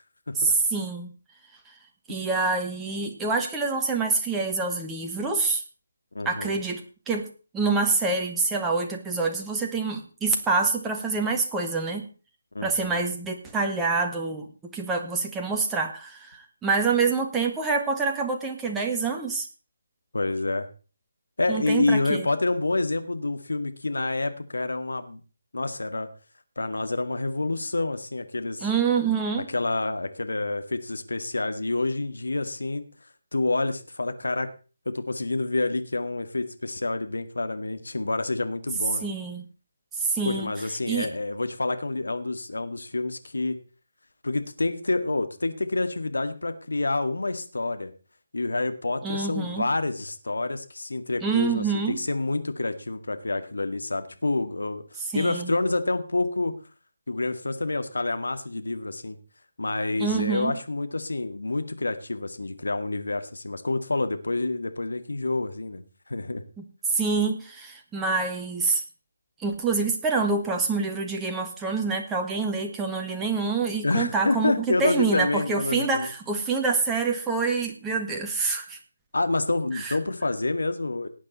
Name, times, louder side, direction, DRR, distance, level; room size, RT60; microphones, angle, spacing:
voice 1, 0.4-1.1 2.1-5.6 6.3-12.1 12.6-14.5 14.7-19.5 21.5-22.3 28.6-29.5 39.0-39.4 40.0-40.5 40.9-41.1 49.0-49.7 51.2-52.0 55.1-55.5 60.0-60.6 66.6-66.7 66.9-68.8 69.4-78.8 79.7-80.0, right 4 dB, 10° right, 2 dB, 1.7 m, -26 dB
voice 2, 6.1-6.6 12.5-13.0 20.1-20.7 21.4-25.2 25.5-26.1 26.6-28.7 29.5-32.8 33.3-34.5 34.9-39.1 40.2-43.6 44.2-47.9 48.3-54.8 55.1-56.5 57.1-59.2 59.6-66.4 73.8-76.1 79.1-81.1, left 2 dB, 75° left, 9 dB, 2.0 m, -28 dB
18.5 x 8.8 x 4.2 m, 0.36 s
figure-of-eight pair, 155°, 0 cm